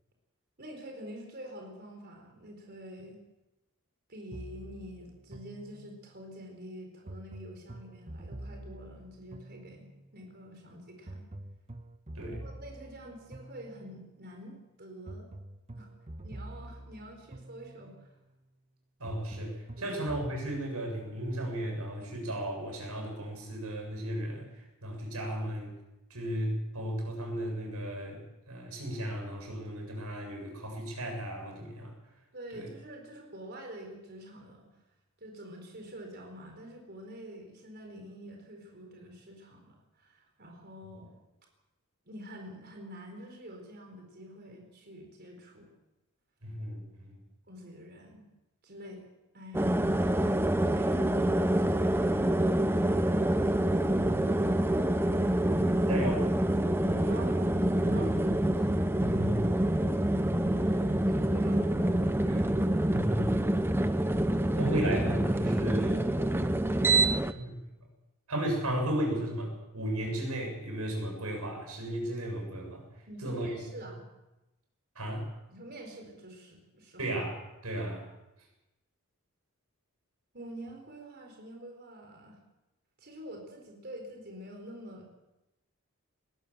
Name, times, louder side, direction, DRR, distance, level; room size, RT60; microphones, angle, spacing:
voice 1, 0.6-3.2 4.1-11.3 12.2-15.3 15.8-15.9 16.2-18.1 19.8-20.0 32.3-34.7 35.2-41.2 42.1-45.7 47.5-48.2 48.6-49.1 49.3-49.9 50.6-51.4 51.8-52.3 57.1-57.3 57.8-58.1 60.9-62.2 73.1-74.0 75.5-77.2 80.3-82.4 83.0-85.1, equal, 45° right, 2 dB, 4.3 m, -47 dB
sound 1, 4.3-6.2 7.1-10.1 11.1-14.2 15.1-18.1 19.1-20.4, right 1 dB, 30° right, 1.1 m, -46 dB
voice 2, 19.0-24.5 24.8-25.7 26.1-31.9 32.5-32.7 46.4-47.2 53.9-54.5 55.9-56.3 56.8-57.4 57.7-58.3 59.0-59.4 60.6-60.9 62.3-62.4 62.9-63.3 64.6-66.4 67.4-67.6 68.3-72.9 73.2-73.6 74.9-75.3 77.0-78.1, right 1 dB, 85° right, 2 dB, 7.8 m, -35 dB
sound 2, 49.5-67.3, right 1 dB, 10° right, 0.8 m, -27 dB
20.5 x 17.5 x 7.4 m, 0.97 s
head